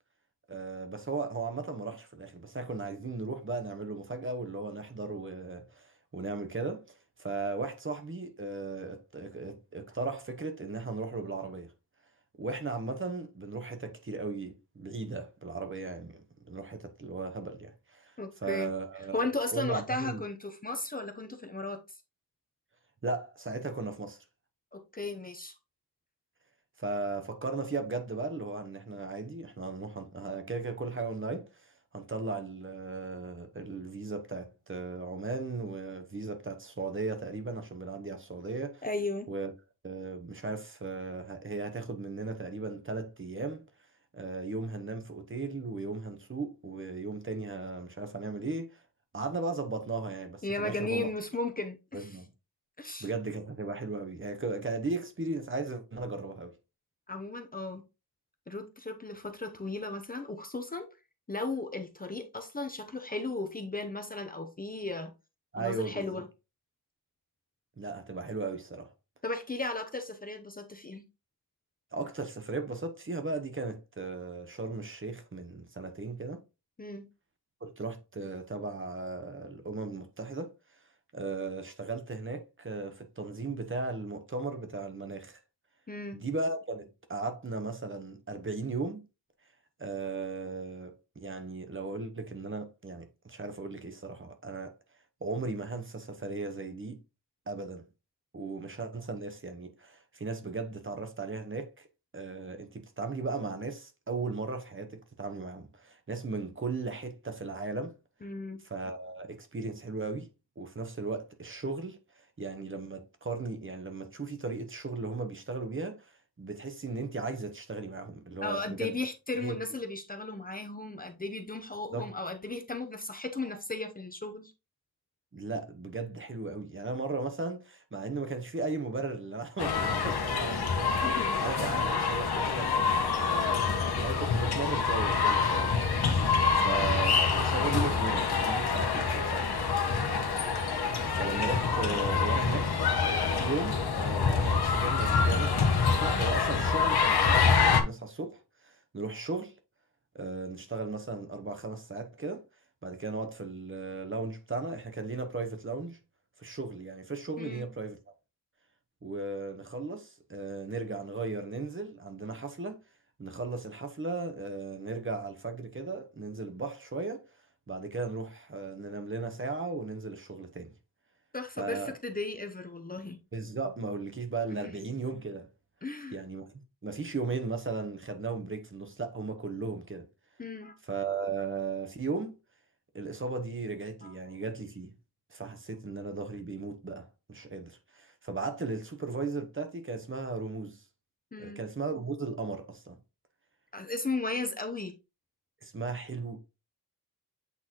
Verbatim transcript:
آه بس هو هو عامة ما راحش في الآخر، بس احنا كنا عايزين نروح بقى نعمل له مفاجأة، واللي هو نحضر و... ونعمل كده. فواحد صاحبي آه ات- ات- اقترح فكرة إن احنا نروح له بالعربية. واحنا عامة بنروح حتت كتير قوي بعيدة بالعربية، يعني بنروح حتت اللي هو هبل يعني. اوكي. هو انتوا اصلا فقلنا وقتها عامة. كنتوا في مصر ولا كنتوا في الامارات؟ لا، ساعتها كنا في مصر. اوكي ماشي. ففكرنا فيها بجد بقى، اللي هو ان احنا عادي احنا هنروح هن- كده كده كل حاجة اونلاين. هنطلع ال- الفيزا بتاعت عمان والفيزا بتاعت السعودية تقريبا عشان بنعدي على السعودية. ايوه. ومش عارف هي هتاخد مننا تقريبا تلات أيام. آه، يوم هننام في اوتيل، ويوم هنسوق، ويوم تاني ه- مش عارف هنعمل ايه. قعدنا بقى ظبطناها يعني، بس يا في الاخر هو مجانين مش ممكن. بجد كانت هتبقى حلوه قوي يعني، ك- كان دي اكسبيرينس عايز ان انا اجربها قوي. عموما اه، رود تريب لفترة طويلة مثلا، وخصوصا لو الطريق اصلا شكله حلو وفيه جبال مثلا او فيه مناظر ايوه حلوة. بالظبط. لا، هتبقى حلوه قوي الصراحه. طب احكي لي على اكتر سفرية اتبسطت فيها. اكتر سفريه اتبسطت فيها بقى دي كانت آه، شرم الشيخ من سنتين كده. امم. كنت رحت آه، تبع آه، الامم المتحده. آه، اشتغلت هناك آه، في التنظيم بتاع المؤتمر بتاع المناخ. امم. دي بقى كانت قعدنا مثلا أربعين يوم. آه يعني لو اقول لك ان انا يعني مش عارف اقول لك ايه الصراحه، انا عمري ما هنسى سفريه زي دي ابدا. ومش هنسى الناس يعني. في ناس بجد اتعرفت عليها هناك. آه انتي بتتعاملي بقى مع ناس اول مره في حياتك تتعاملي معاهم. ناس من كل حته في العالم. امم. فاكسبيرينس حلوه قوي، وفي نفس الوقت الشغل. يعني لما تقارني، يعني لما تشوفي طريقه الشغل اللي هما بيشتغلوا بيها، بتحسي ان انت عايزه تشتغلي معاهم، اللي او هو قد ايه بجد بيحترموا الناس هي. اللي بيشتغلوا معاهم، قد ايه بيدوم حقوقهم، او بالظبط. قد ايه بيهتموا بنفس صحتهم النفسية في الشغل. لا بجد حلو قوي يعني. انا مره مثلا، مع ان ما كانش في اي مبرر اللي انا ما اروحش مثلا ارجع انام شويه في الاوضه التانيه. انا كنت بتمرن كويس برضه ساعتها. فمش هقول لك ليه، لمده ساعتين كده ساعتها. فلما رحت رحنا هناك. في يوم آه، اشتغلنا فيه جامد. احنا هو اصلا الشغل احنا بنصحى نصحى الصبح، نروح الشغل. آه، نشتغل مثلا أربع خمس ساعات كده. بعد كده نقعد في اللاونج بتاعنا. احنا كان لينا برايفت لاونج في الشغل، يعني في الشغل لينا امم. برايفت. ونخلص آه، نرجع نغير ننزل عندنا حفلة. نخلص الحفلة آه، نرجع على الفجر كده ننزل البحر شوية. بعد كده نروح آه، ننام لنا ساعة وننزل الشغل تاني. تحفة، بيرفكت داي ايفر والله. فبالظبط ما اقولكيش بقى ال أربعين يوم كده. يعني ما ما فيش يومين مثلا خدناهم بريك في النص، لا هما كلهم كده. امم. ففي يوم الإصابة دي رجعت لي، يعني جات لي فيه. فحسيت إن أنا ظهري بيموت بقى مش قادر. فبعت للسوبرفايزر بتاعتي، كان اسمها رموز. كان امم. اسمها رموز القمر أصلا. اسم مميز قوي. اسمها حلو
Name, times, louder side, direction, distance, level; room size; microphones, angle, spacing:
voice 1, 0.5-6.8 7.2-11.7 12.4-18.1 18.4-19.2 19.5-20.2 23.0-24.2 26.8-38.8 39.3-39.5 39.8-43.6 44.1-48.8 49.1-51.1 51.9-52.3 53.0-56.5 65.5-66.2 67.8-68.9 71.9-76.4 77.6-80.5 81.1-85.4 86.1-89.0 89.8-94.7 95.2-97.0 97.5-97.8 98.3-101.9 102.1-107.9 108.6-110.3 110.6-112.0 112.4-119.0 119.4-119.5 121.9-122.1 125.3-131.1 131.4-135.9 136.1-139.5 141.1-142.7 143.3-149.5 150.1-152.4 152.8-156.0 156.4-158.1 159.0-162.8 163.2-167.2 167.7-170.7 171.6-171.9 173.3-175.5 176.1-176.5 176.8-180.1 180.8-182.4 182.9-184.9 185.3-190.8 191.4-193.0 195.6-196.4, right 3 dB, 30° right, 0.9 m, -36 dB
voice 2, 18.2-18.7 19.1-21.8 24.7-25.5 38.8-39.3 50.4-52.2 52.8-53.1 57.1-57.8 58.5-60.9 61.3-65.1 65.6-66.3 69.2-71.1 76.8-77.1 85.9-86.2 108.2-108.6 118.4-124.5 131.0-131.4 136.2-136.8 157.4-157.7 171.3-173.2 174.5-174.7 175.8-176.2 180.4-180.7 184.0-184.1 191.3-191.6 193.7-195.0, left 2 dB, 25° left, 0.6 m, -36 dB
sound 1, 129.6-147.8, left 5 dB, 75° left, 1.2 m, -26 dB
8.2 x 4.0 x 2.9 m
wide cardioid pair, 165°, 38 cm